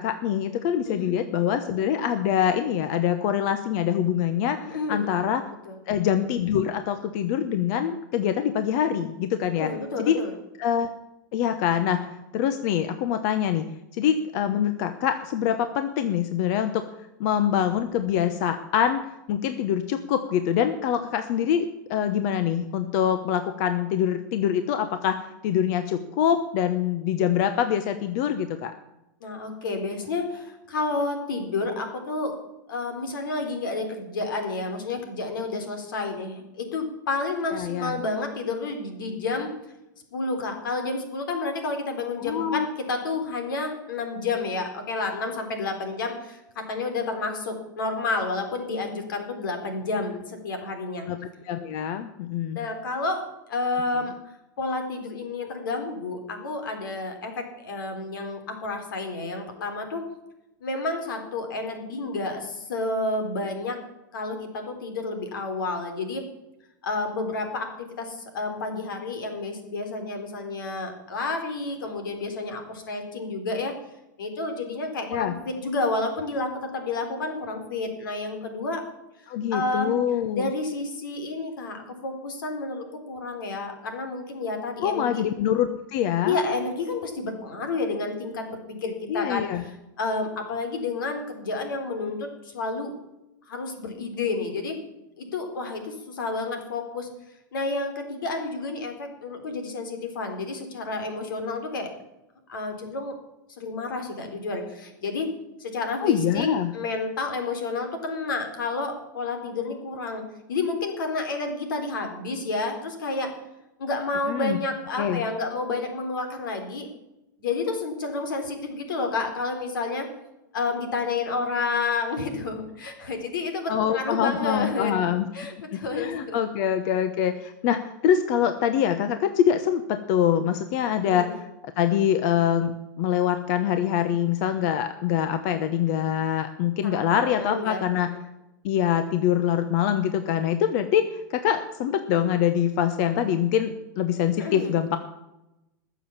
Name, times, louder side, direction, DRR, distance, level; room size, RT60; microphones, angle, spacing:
voice 1, 0.0-5.4 5.9-9.7 10.0-10.2 10.6-10.9 11.3-13.6 13.9-16.8 17.2-19.0 19.3-28.7 37.5-38.0 42.2-42.7 51.1-51.2 51.4-52.6 75.1-75.3 79.3-80.5 84.8-86.4 89.1-89.7 106.0-106.7 114.3-114.6 115.0-115.2 123.7-125.3 125.7-131.5 131.8-138.1 138.6-145.0, left 9 dB, 55° left, 9 dB, 1.0 m, -24 dB
voice 2, 0.8-1.2 4.6-5.1 5.6-5.8 9.6-10.3 29.2-32.3 32.7-39.5 40.1-51.1 52.6-54.1 54.6-60.1 60.6-63.8 64.1-66.3 66.8-73.7 74.2-78.8 79.5-80.0 80.3-85.2 86.2-92.9 93.5-94.9 95.2-97.1 97.5-101.9 102.5-103.1 103.6-105.3 105.6-106.5 106.7-110.2 110.5-113.3 113.8-116.9 117.4-120.1 120.5-124.9 125.3-126.4 131.0-131.4 136.8-138.2 144.4-144.7, left 3 dB, 90° left, 5 dB, 3.9 m, -30 dB
21.0 x 7.3 x 7.2 m, 0.92 s
supercardioid pair, 135°, 11 cm